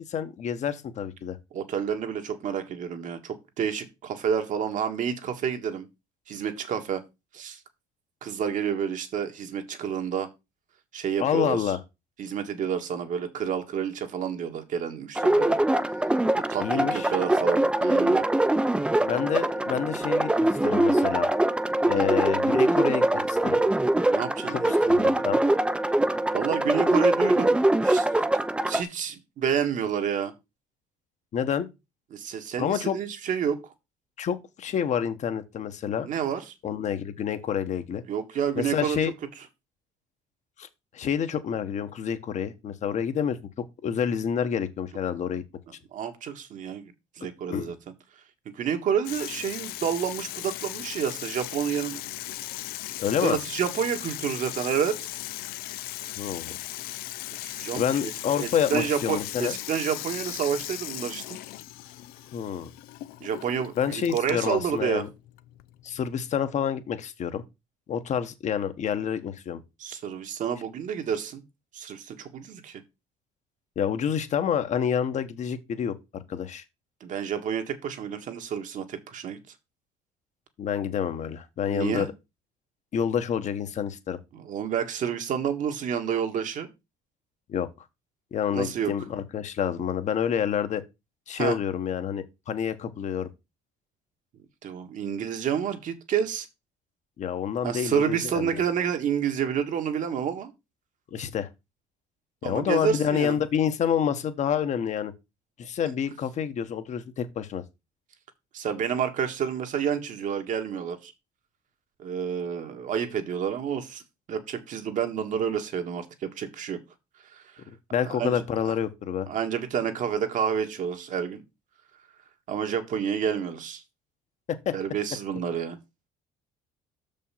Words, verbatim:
Sen gezersin tabii ki de. Otellerini bile çok merak ediyorum ya. Çok değişik kafeler falan var. Ha, maid kafeye giderim. Hizmetçi kafe. Kızlar geliyor böyle işte hizmetçi kılığında şey Allah yapıyorlar. Allah. Hizmet ediyorlar sana böyle kral kraliçe falan diyorlar gelen müşterilere. Tatlılık İyiymiş. yapıyorlar falan. Hmm. Ben de ben de şeye gitmek istedim mesela. Ee, Güney Kore'ye gitmek istedim. Ne yapacaksın işte? Tamam. Vallahi Güney Kore'yi duydum. Hiç, hiç beğenmiyorlar ya. Neden? E, se- Senin Ama istediğin çok hiçbir şey yok. çok şey var internette mesela. Ne var? Onunla ilgili, Güney Kore ile ilgili. Yok ya Güney Mesela Kore çok şey kötü. şeyi de çok merak ediyorum, Kuzey Kore'yi. Mesela oraya gidemiyorsun. Çok özel izinler gerekiyormuş herhalde oraya gitmek için. Ne yapacaksın ya Kuzey Kore'de zaten. Ya Güney Kore'de de şey dallanmış budaklanmış şey aslında. Japonya'nın Öyle mi? burası Japonya kültürü zaten evet. Ne oldu? Jap- Ben es- Avrupa Eskiden yapmak istiyorum Japon mesela. eskiden Japonya ile savaştaydı bunlar işte. Hmm. Japonya Ben şey Kore'ye istiyorum saldırdı aslında ya. ya. Sırbistan'a falan gitmek istiyorum. O tarz yani yerlere gitmek istiyorum. Sırbistan'a bugün de gidersin. Sırbistan çok ucuz ki. Ya ucuz işte ama hani yanında gidecek biri yok arkadaş. Ben Japonya'ya tek başıma gidiyorum. Sen de Sırbistan'a tek başına git. Ben gidemem öyle. Ben Niye? yanında yoldaş olacak insan isterim. Oğlum belki Sırbistan'dan bulursun yanında yoldaşı. Yok. Yanında Nasıl gittiğim yok? arkadaş lazım bana. Ben öyle yerlerde şey Ha. oluyorum yani hani paniğe kapılıyorum. Tamam. İngilizcem var git gez. Ya ondan Ha, değil İngilizce önemli. Sırbistan'dakiler ne kadar İngilizce biliyordur onu bilemem ama. İşte. Ya Ama o da var bir de gezersin hani yani. yanında bir insan olması daha önemli yani. Düşünsene bir kafeye gidiyorsun oturuyorsun tek başına. Mesela benim arkadaşlarım mesela yan çiziyorlar gelmiyorlar. Ee, ayıp ediyorlar ama olsun. Yapacak bir şey yok. Ben de onları öyle sevdim artık. Yapacak bir şey yok. Belki o Anca, kadar paraları yoktur be. anca bir tane kafede kahve içiyorlar her gün. Ama Japonya'ya gelmiyorlar. Terbiyesiz bunlar ya.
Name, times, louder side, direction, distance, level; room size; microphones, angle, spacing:
voice 1, 0.0-1.4 11.2-11.8 16.3-17.1 19.0-21.3 21.9-23.6 24.5-25.4 31.3-31.7 32.6-33.0 34.2-36.1 36.6-38.0 38.6-39.1 40.6-40.7 40.9-43.4 43.8-45.4 47.5-47.7 53.0-53.4 56.2-56.5 57.7-59.5 62.3-62.7 63.8-65.1 65.8-67.4 67.9-69.6 73.8-75.9 76.3-76.6 80.6-82.1 82.9-84.2 87.5-87.7 88.3-90.8 91.3-93.3 97.2-98.6 101.1-101.5 102.4-105.1 105.6-107.6 117.9-119.3 124.5-124.8, left 8 dB, 50° left, 1.3 m, -28 dB
voice 2, 1.5-5.9 6.3-7.0 7.3-7.6 8.2-10.3 10.9-11.7 12.2-15.6 16.5-18.2 21.9-22.1 24.0-25.0 26.3-27.5 27.8-28.1 28.6-30.3 32.1-33.7 36.1-36.5 38.1-39.1 45.9-47.7 48.4-52.0 53.2-55.1 57.4-58.1 58.4-61.4 63.2-65.1 69.8-71.4 71.7-72.8 77.0-79.4 81.7-82.1 84.3-86.7 88.5-88.9 91.4-91.6 94.6-96.5 97.6-100.5 102.4-103.4 108.5-111.1 112.0-114.0 114.3-116.8 117.3-117.6 118.1-118.7 119.3-121.4 122.5-123.8 124.7-125.8, right 8 dB, 55° right, 1.6 m, -29 dB
sound 1, 15.2-28.8, right 1 dB, 5° right, 0.6 m, -23 dB
Water tap faucet / Sink (filling or washing), 49.0-66.5, left 16 dB, 80° left, 0.5 m, -38 dB
6.4 x 5.5 x 5.6 m
cardioid pair, 100°, 15 cm